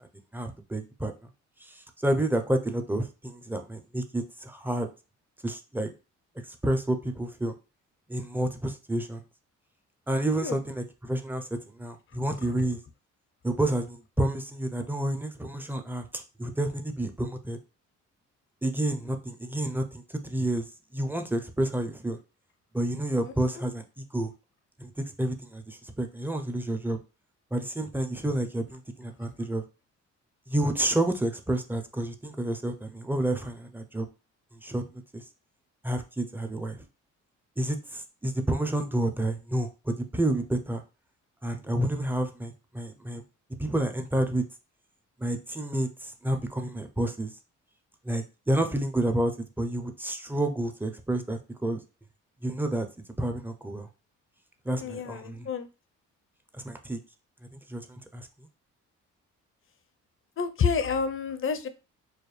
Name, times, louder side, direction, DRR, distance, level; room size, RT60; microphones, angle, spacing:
voice 1, 0.3-1.1 1.6-4.9 5.4-5.9 6.6-7.5 8.1-9.2 10.1-11.5 11.8-12.8 13.4-17.6 18.6-20.6 20.9-22.2 22.7-23.8 24.1-24.3 24.8-24.9 25.2-27.0 27.5-29.6 30.5-34.1 34.6-34.8 35.1-35.2 35.8-36.8 37.6-40.8 41.4-43.2 43.6-44.4 45.2-47.3 48.0-49.3 49.6-51.8 52.4-52.9 53.2-53.9 54.6-55.5 56.5-57.0 57.7-58.3, right 1 dB, 5° right, 6 dB, 0.6 m, -29 dB
voice 2, 23.3-23.6 54.8-55.7 60.4-61.7, left 5 dB, 45° left, 9 dB, 0.7 m, -29 dB
4.7 x 2.2 x 3.3 m, 0.30 s
cardioid pair, 90°, 30 cm